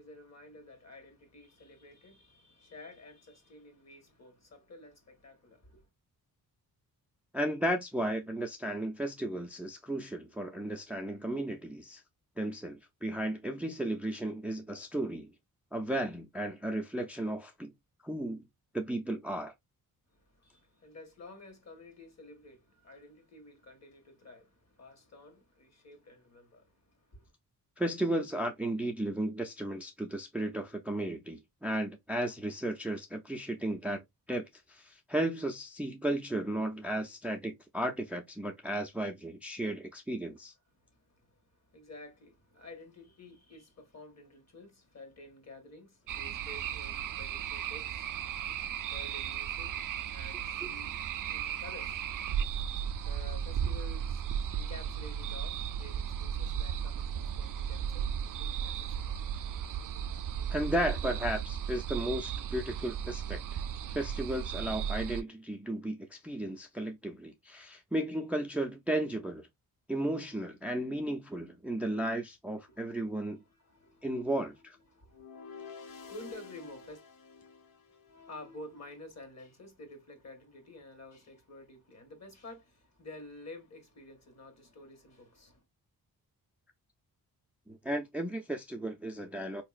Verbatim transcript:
is a reminder that identity is celebrated, shared, and sustained in ways both subtle and spectacular. And that's why understanding festivals is crucial for understanding communities themselves. Behind every celebration is a story, a value, and a reflection of pe- who the people are. And as long as communities celebrate, identity will continue to thrive, passed on, reshaped, and remembered. Festivals are indeed living testaments to the spirit of a community, and as researchers appreciating that depth helps us see culture not as static artifacts but as vibrant shared experience. Exactly. Identity is performed in rituals, felt in gatherings, tasted in traditional foods, heard in music, and seen in colors. Uh, festivals encapsulate it all, creating spaces where communities can be themselves fully and reciprocally. And that perhaps is the most beautiful aspect. Festivals allow identity to be experienced collectively, making culture tangible, emotional, and meaningful in the lives of everyone involved. Couldn't agree more. Festivals are both minors and lenses. They reflect identity and allow us to explore deeply. And the best part, they're lived experiences, not just stories in books. And every festival is a dialogue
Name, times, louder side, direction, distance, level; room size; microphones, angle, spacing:
voice 1, 0.0-5.9 20.1-27.3 40.7-52.6 53.0-59.2 72.6-75.3 75.9-77.0 78.1-85.6, left 2 dB, 45° left, 1.6 m, -52 dB
voice 2, 7.3-12.0 12.4-15.3 15.7-17.7 18.0-18.4 18.7-19.5 27.8-40.5 60.5-63.6 63.9-69.5 69.9-73.4 74.0-74.8 87.7-89.6, right 1 dB, 5° right, 0.5 m, -34 dB
sound 1, 46.1-65.2, right 9 dB, 60° right, 0.5 m, -35 dB
sound 2, 75.1-78.4, left 5 dB, 75° left, 0.9 m, -49 dB
3.8 x 2.9 x 2.4 m
cardioid pair, 90°, 37 cm